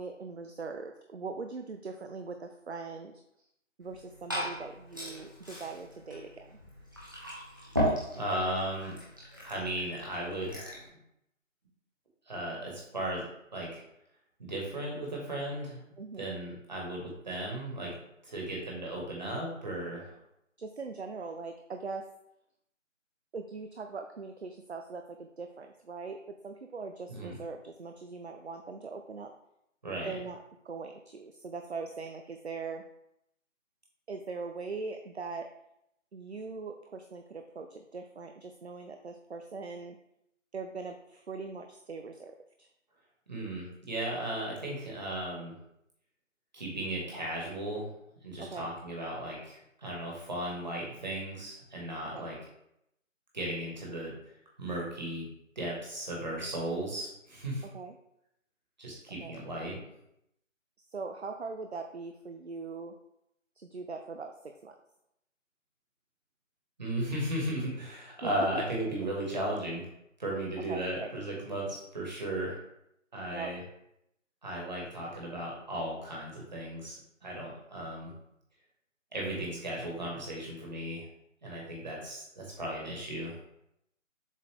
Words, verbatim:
and reserved. What would you do differently with a friend versus somebody that you desire to date again? Um, I mean, I would, uh, as far as like different with a friend hmm than I would with them, like to get them to open up or Just in general, like I guess like you talk about communication style, so that's like a difference, right? But some people are just mm, reserved as much as you might want them to open up, they're right. not going to. So that's why I was saying, like, is there is there a way that you personally could approach it different, just knowing that this person, they're gonna pretty much stay reserved? Mm, yeah, uh, I think um, keeping it casual and just Okay. talking about like I don't know, fun, light things, and not Okay. like getting into the murky depths of our souls. Okay. Just keeping Okay. it light. So how hard would that be for you to do that for about six months? Mm. uh, I think it'd be really challenging for me to do Okay, that for six months for sure. yep, I I like talking about all kinds of things. I don't um everything's casual conversation for me, and I think that's that's probably an issue.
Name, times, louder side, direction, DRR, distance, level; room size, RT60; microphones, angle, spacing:
voice 1, 0.0-3.5 3.8-6.6 16.0-16.3 20.6-22.1 23.3-29.3 30.0-32.8 34.1-35.5 36.1-40.0 40.5-42.7 48.4-48.7 52.1-52.3 57.7-57.9 59.1-59.4 60.8-62.9 63.6-64.8 68.2-68.3 70.7-71.1 73.3-73.5, right 4 dB, 55° right, 5 dB, 0.6 m, -41 dB
Liquid, 3.8-10.9, equal, 15° right, 0.9 m, -37 dB
voice 2, 8.2-9.0 9.4-10.9 12.3-13.2 13.5-13.8 14.4-15.8 16.2-17.9 18.2-20.1 27.1-27.3 29.8-30.2 43.3-45.5 46.5-47.9 48.2-52.4 53.3-54.1 54.6-55.3 55.6-57.7 58.8-59.8 66.8-69.8 70.2-72.6 73.1-73.6 74.4-78.1 79.1-81.0 81.4-83.3, right 1 dB, 35° right, -3 dB, 1.9 m, -36 dB
7.3 x 4.0 x 3.4 m, 0.80 s
figure-of-eight pair, 165°, 38 cm